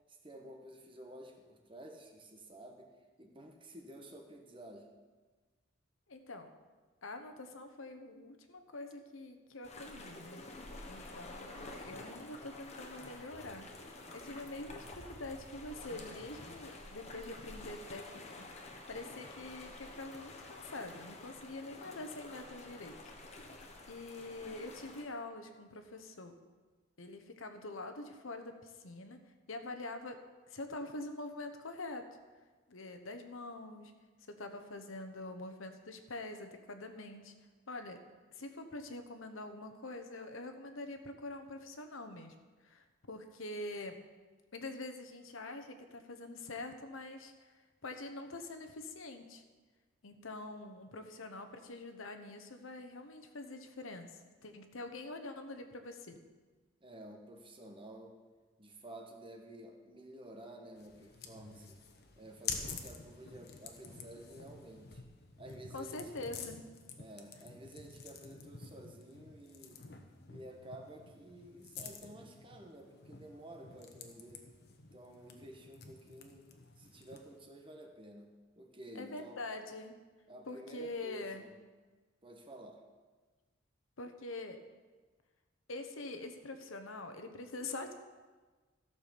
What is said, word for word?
se tem alguma coisa fisiológica por trás, se você sabe, e como que se deu a sua aprendizagem? Então, a anotação foi a última coisa que, que eu aprendi, sabe? Eu ainda estou tentando melhorar. Eu tive a mesma dificuldade que você, mesmo depois de aprender a técnica. Parecia que, que eu ficava muito cansada, não conseguia nem mandar sem metros direito. E eu tive aulas com um professor. Ele ficava do lado de fora da piscina e avaliava se eu estava fazendo o movimento correto, das mãos, se eu estava fazendo o movimento dos pés adequadamente. Olha, se for para te recomendar alguma coisa, eu, eu recomendaria procurar um profissional mesmo, porque muitas vezes a gente acha que está fazendo certo, mas pode não estar sendo eficiente. Então, um profissional para te ajudar nisso vai realmente fazer diferença. Tem que ter alguém olhando ali para você. É, o profissional de fato deve melhorar, né, a performance, é, fazer com que a curva de aprendizagem realmente. Às vezes com certeza. Gente, é, às vezes a gente quer fazer tudo sozinho e, e acaba que sai até mais caro, né, porque demora para aprender. Então, investir um pouquinho, se tiver condições, vale a pena. Okay, é então, verdade, porque... Pode falar. Porque esse, esse profissional, ele precisa só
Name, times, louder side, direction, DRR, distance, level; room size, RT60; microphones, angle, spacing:
voice 1, 0.1-2.9 3.2-4.9 56.8-58.2 58.6-61.8 62.2-65.0 65.4-66.3 67.0-69.8 70.3-74.5 74.9-76.5 76.8-78.3 78.6-79.4 80.3-81.6 82.2-82.8, right 1 dB, 25° right, 3 dB, 1.2 m, -52 dB
voice 2, 6.1-6.5 7.0-10.5 10.9-13.7 14.1-22.9 23.9-26.4 27.0-29.2 29.5-30.2 30.5-32.0 32.7-33.9 34.4-37.3 37.7-38.0 38.3-42.3 42.6-44.0 44.5-47.5 47.8-49.4 50.0-56.2 65.7-66.6 78.9-80.0 80.5-81.5 84.0-84.6 85.7-87.9, left 2 dB, 75° left, 7 dB, 1.1 m, -45 dB
sound 1, 9.6-25.0, left 2 dB, 30° left, 1.2 m, -50 dB
sound 2, 14.8-17.8, right 1 dB, 50° right, 2.6 m, -59 dB
sound 3, 60.8-77.4, left 6 dB, 50° left, 1.1 m, -49 dB
14.5 x 6.0 x 6.9 m, 1.3 s
head